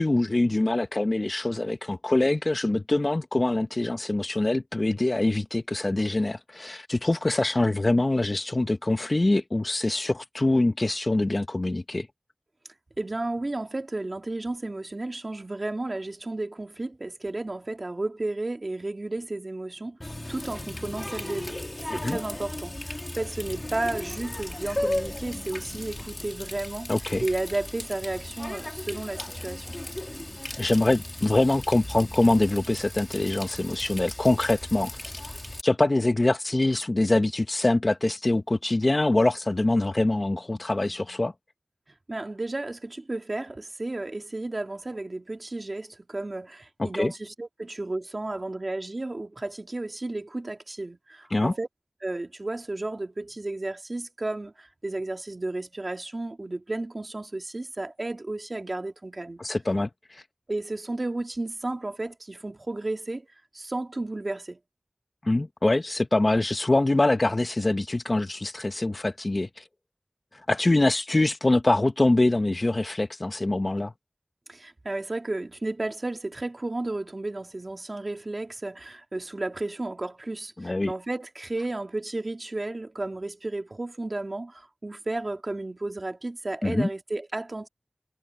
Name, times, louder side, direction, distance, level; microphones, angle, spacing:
voice 1, 0.0-12.1 21.9-22.2 26.9-27.2 30.6-34.9 35.6-41.3 46.8-47.1 51.3-51.5 59.4-60.2 65.2-69.6 70.5-73.9 80.6-80.9 86.6-86.9, left 2 dB, 50° left, 0.8 m, -24 dB
voice 2, 13.0-20.0 20.3-21.6 21.9-26.9 27.2-29.8 42.1-51.7 52.0-59.4 60.5-63.2 63.5-64.6 74.5-87.7, right 2 dB, 55° right, 2.2 m, -33 dB
Water tap faucet, 20.0-35.6, left 1 dB, 35° left, 2.3 m, -36 dB
wide cardioid pair, 50°, 0 cm